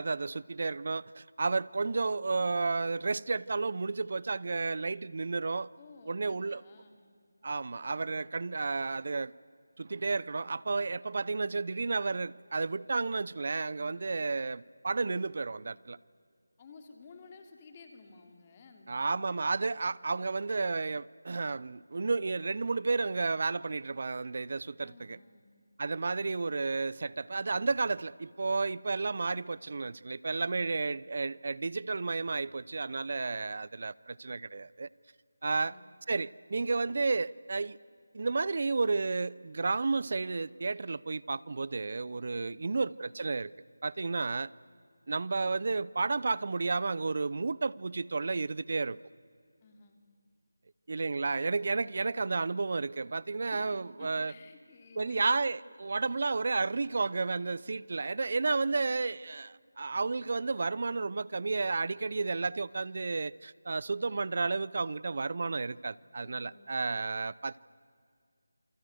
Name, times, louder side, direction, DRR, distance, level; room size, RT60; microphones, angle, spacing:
voice 1, 0.0-5.7 6.1-6.6 7.4-9.3 9.8-16.0 18.9-25.2 25.8-34.9 35.4-35.7 36.1-37.8 38.1-43.5 43.8-44.5 45.1-49.0 50.9-54.3 55.0-67.6, right 3 dB, 50° right, 21 dB, 0.6 m, -32 dB
voice 2, 5.8-7.1 13.8-14.1 16.6-19.4 24.8-25.5 35.5-35.8 42.4-42.8 49.6-50.0 53.5-55.4 58.6-59.0 66.2-66.6, left 4 dB, 25° left, 5 dB, 2.8 m, -54 dB
28.5 x 24.0 x 8.0 m, 2.2 s
figure-of-eight pair, 165°, 0 cm